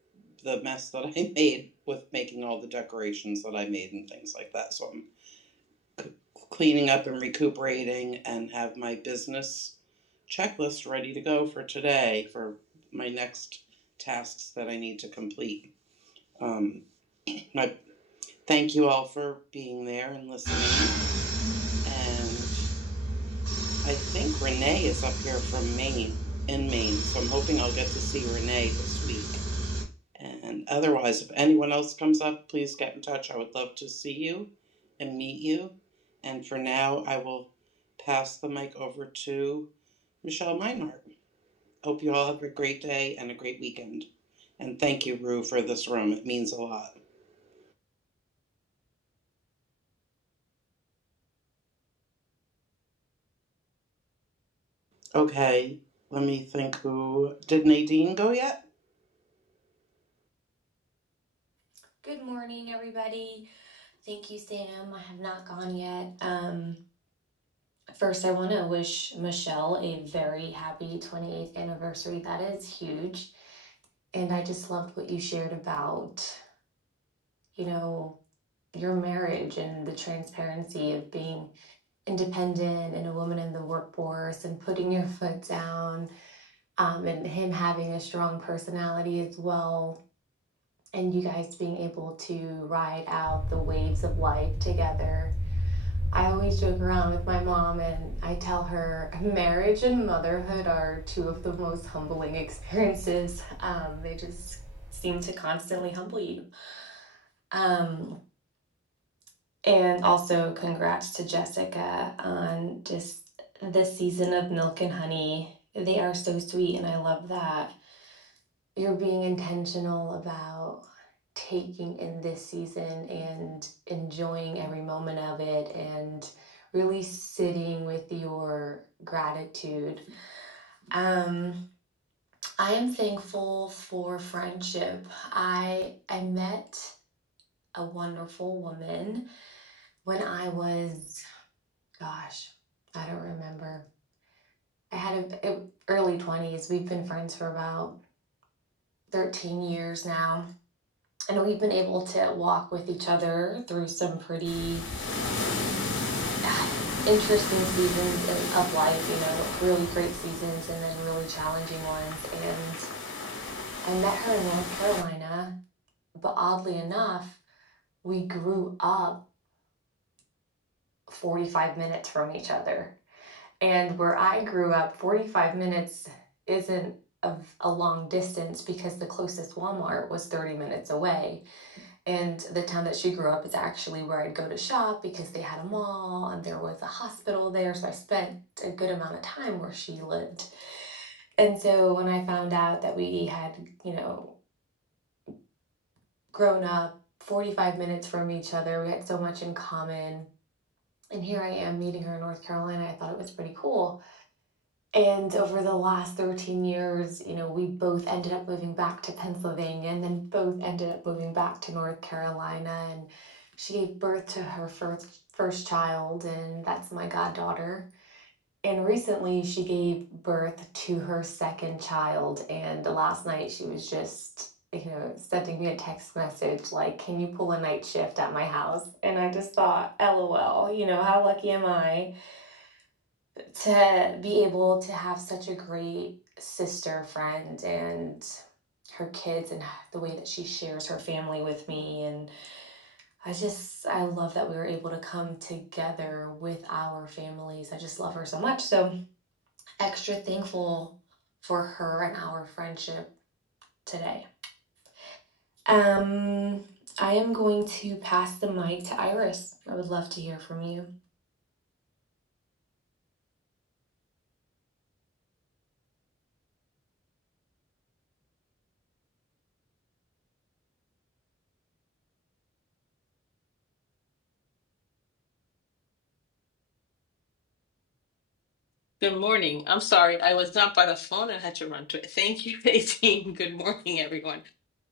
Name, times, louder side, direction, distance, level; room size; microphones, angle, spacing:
voice 1, 0.4-5.0 6.0-6.1 6.5-9.7 10.3-12.5 12.9-13.5 14.0-15.6 16.4-16.8 17.3-17.7 18.5-21.0 21.8-22.7 23.8-29.2 30.2-34.4 35.0-35.7 36.2-37.4 38.0-39.6 40.2-41.0 41.8-44.0 44.6-46.9 55.1-55.7 56.1-58.6, right 2 dB, 35° right, 0.4 m, -29 dB
sound 1, 20.5-29.8, right 2 dB, 85° right, 1.1 m, -30 dB
voice 2, 62.0-66.7 68.0-73.7 74.1-76.5 77.6-78.1 78.7-81.7 82.1-86.5 86.8-90.0 90.9-95.3 95.6-104.6 105.0-107.1 107.5-108.2 109.6-113.1 113.6-118.2 118.8-121.1 121.4-131.6 132.6-136.9 137.7-141.4 142.0-142.5 142.9-143.8 144.9-147.9 149.1-150.5 151.3-155.3 156.4-156.8 157.1-162.9 163.8-165.6 166.2-167.3 168.0-169.2 171.1-176.2 176.5-176.9 177.2-194.3 196.3-196.9 197.2-200.3 201.1-204.2 204.9-215.1 215.4-218.3 218.6-224.5 224.7-232.7 233.4-236.1 236.4-238.4 238.9-242.9 243.2-249.0 249.8-250.9 251.4-253.1 253.9-254.3 255.0-255.2 255.7-256.7 257.0-260.9, right 2 dB, 65° right, 0.9 m, -29 dB
sound 2, 93.3-105.3, equal, 10° right, 0.9 m, -32 dB
sound 3, 154.5-165.0, left 2 dB, 90° left, 0.7 m, -33 dB
voice 3, 279.0-284.5, left 7 dB, 55° left, 0.3 m, -25 dB
3.4 x 2.5 x 2.3 m
head